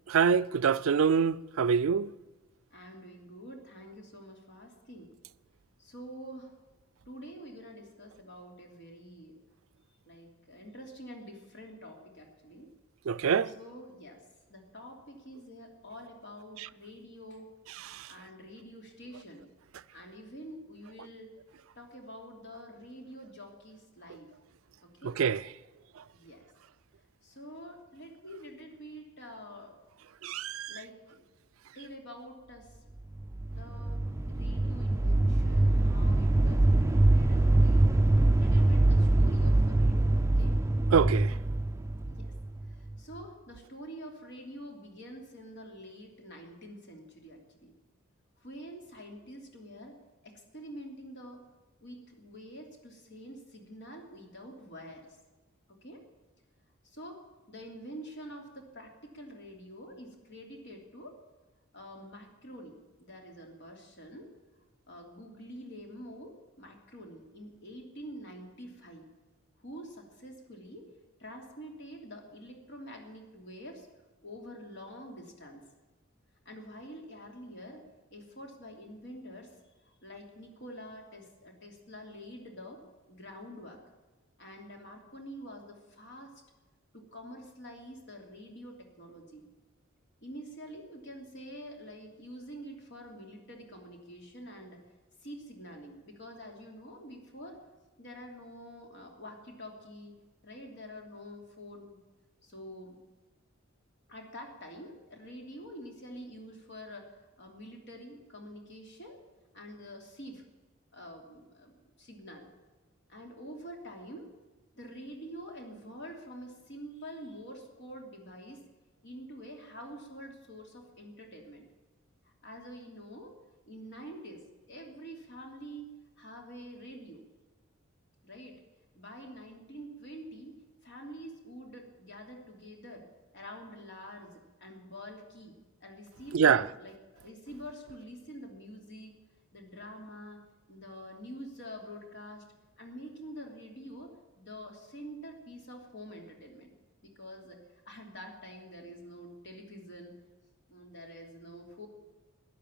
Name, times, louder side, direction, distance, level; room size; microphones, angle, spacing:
voice 1, 0.1-2.1 13.1-13.5 17.9-18.1 25.0-25.4 30.2-30.8 40.9-41.3 136.3-136.7, right 6 dB, 80° right, 0.4 m, -25 dB
voice 2, 2.7-5.1 5.8-6.6 7.1-9.3 10.1-12.7 13.4-14.2 14.5-17.5 18.1-19.5 19.9-21.3 21.7-24.3 24.8-25.2 26.1-26.4 27.2-29.7 30.7-31.2 31.7-32.8 33.5-38.0 38.4-40.6 42.1-42.3 42.7-47.7 48.4-50.0 50.2-51.4 51.8-55.2 55.8-56.0 56.8-57.2 57.5-61.2 61.7-64.3 64.9-69.1 69.6-70.9 71.2-73.9 74.2-75.6 76.4-77.8 78.1-82.8 83.1-83.8 84.4-86.4 86.9-89.5 90.2-94.8 95.2-97.6 98.0-100.2 100.4-102.0 102.4-103.0 104.1-109.2 109.5-110.4 110.9-112.5 113.1-114.3 114.7-118.6 119.0-121.7 122.2-123.4 123.7-127.2 128.2-128.6 128.9-130.5 130.8-133.1 133.3-135.5 135.8-139.2 139.5-140.4 140.7-142.4 142.8-146.7 147.1-150.2 150.7-151.9, equal, 60° left, 3.0 m, -47 dB
sound 1, 33.1-43.0, right 2 dB, 15° right, 0.4 m, -24 dB
13.5 x 10.5 x 8.7 m
head